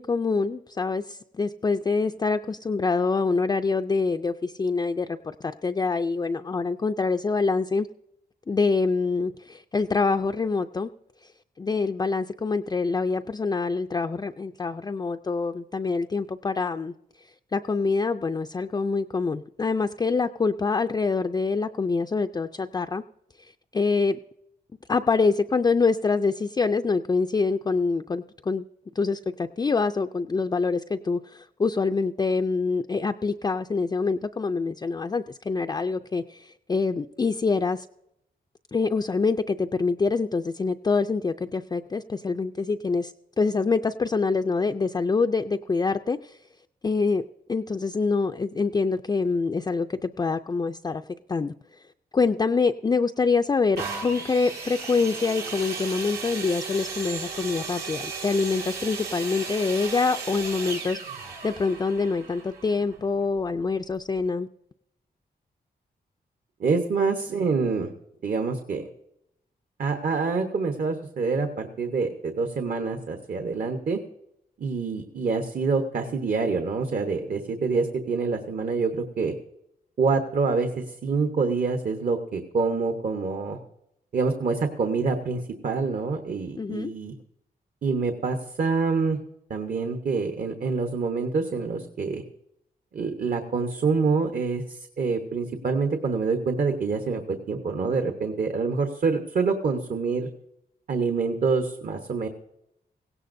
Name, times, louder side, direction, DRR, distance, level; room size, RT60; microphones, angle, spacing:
voice 1, 0.0-7.9 8.5-10.9 11.2-11.3 11.6-16.9 17.2-23.0 23.4-24.2 24.9-28.6 29.0-37.9 38.7-46.4 46.8-47.2 47.5-51.0 51.3-51.5 52.1-64.5 86.6-86.9, left 4 dB, 25° left, 6 dB, 0.4 m, -25 dB
sound 1, 53.8-63.5 64.2-64.3, right 4 dB, 80° right, 2.6 m, -35 dB
voice 2, 66.6-67.9 68.2-68.8 69.8-74.0 74.6-79.3 80.0-83.6 84.1-87.1 87.8-89.2 89.5-92.2 92.9-100.3 100.9-102.3, right 4 dB, 55° right, 6 dB, 1.1 m, -26 dB
17.0 x 17.0 x 2.6 m, 0.80 s
cardioid pair, 100°, 17 cm